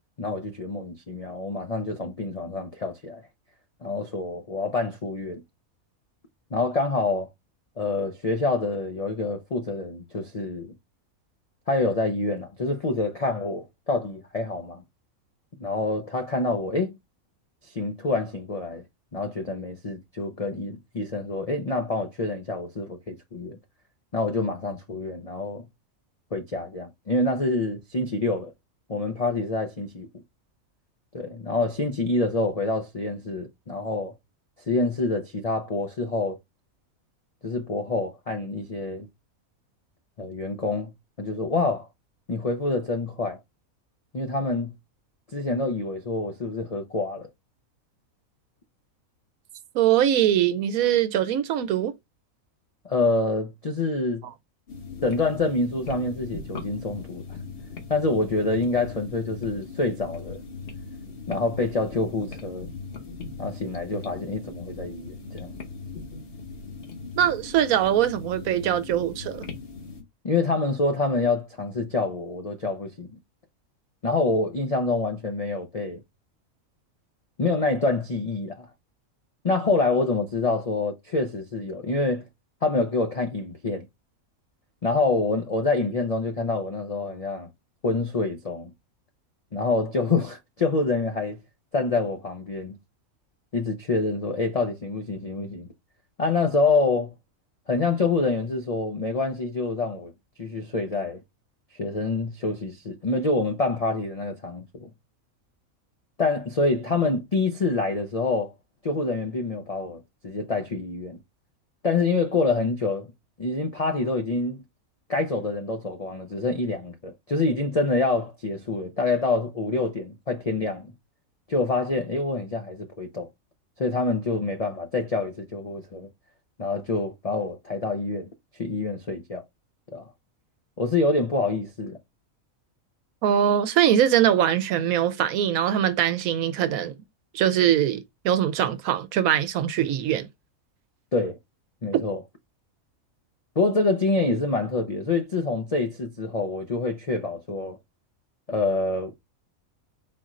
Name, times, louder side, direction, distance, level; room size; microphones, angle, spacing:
voice 1, 0.2-3.3 3.8-5.4 6.5-7.3 7.8-10.8 11.7-14.8 15.6-17.0 17.7-18.8 19.1-23.6 24.1-25.6 26.3-28.5 28.9-30.1 31.1-34.1 34.7-36.4 37.4-39.1 40.2-40.9 41.2-41.9 42.3-43.4 44.1-44.7 45.3-47.3 52.8-54.3 55.0-57.2 57.9-60.4 61.3-62.7 63.4-65.6 70.2-73.2 74.0-76.0 77.4-78.7 79.4-82.3 82.6-83.9 84.8-87.5 87.8-88.7 89.5-91.4 91.7-92.8 93.5-95.7 96.2-97.1 97.7-100.1 100.4-101.2 101.8-104.9 106.2-108.5 108.8-111.2 111.8-113.1 113.4-114.6 115.1-120.9 121.5-123.3 123.8-126.1 126.6-128.3 128.6-129.4 129.9-130.1 130.8-132.0 141.1-141.4 141.8-142.2 143.6-147.8 148.5-149.1, left 3 dB, 65° left, 0.3 m, -26 dB
voice 2, 49.7-51.9 67.2-69.5 133.2-136.9 137.3-140.3 141.9-142.0, right 10 dB, 85° right, 1.1 m, -22 dB
sound 1, 54.7-70.0, left 4 dB, 45° left, 1.1 m, -39 dB
4.2 x 2.5 x 4.1 m
omnidirectional pair, 1.5 m